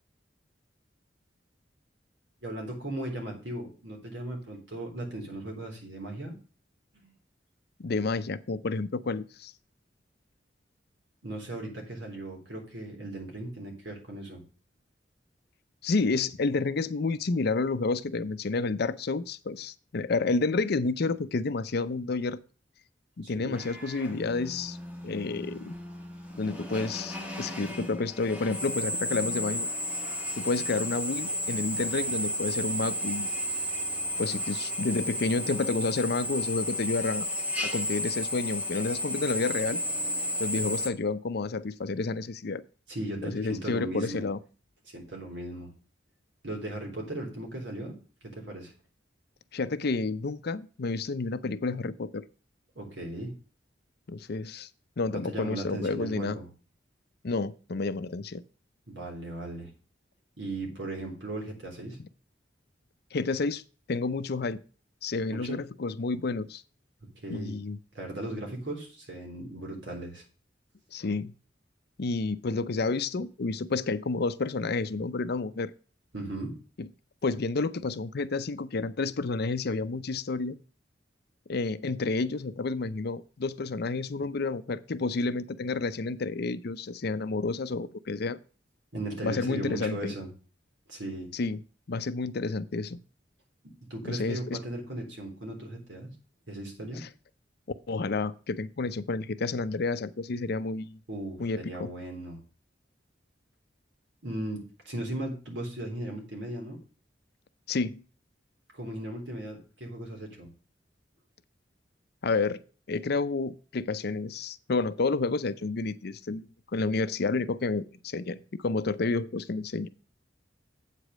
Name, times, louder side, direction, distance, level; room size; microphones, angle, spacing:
voice 1, 2.4-6.4 7.0-7.1 11.2-14.4 23.2-23.6 42.9-44.3 44.9-45.7 46.4-48.0 48.2-48.7 52.8-53.4 55.1-56.5 58.9-59.7 60.4-62.0 65.3-65.6 67.2-67.5 67.9-70.2 76.1-76.6 88.9-90.3 90.9-91.3 93.9-96.1 96.5-97.0 101.1-102.4 104.2-106.8 108.7-110.5, right 1 dB, 75° right, 3.6 m, -37 dB
voice 2, 7.8-9.5 15.8-22.4 23.2-24.8 25.0-25.7 26.4-29.7 30.4-33.3 34.2-37.3 37.6-39.8 40.4-42.6 43.2-44.4 49.5-52.2 54.1-54.7 55.0-56.4 57.2-58.4 62.0-62.1 63.1-63.6 63.9-64.6 65.0-66.6 67.3-67.8 70.9-71.3 72.0-75.7 76.8-76.9 77.2-80.6 81.5-88.4 89.2-90.1 91.3-91.6 91.9-93.0 94.0-94.6 97.0-97.1 97.9-101.0 101.4-101.9 107.7-108.0 112.2-112.6 112.9-116.5 116.7-119.9, left 3 dB, 60° left, 0.6 m, -30 dB
Drill, 23.5-40.9, left 1 dB, 10° right, 1.4 m, -33 dB
8.4 x 5.0 x 6.3 m
head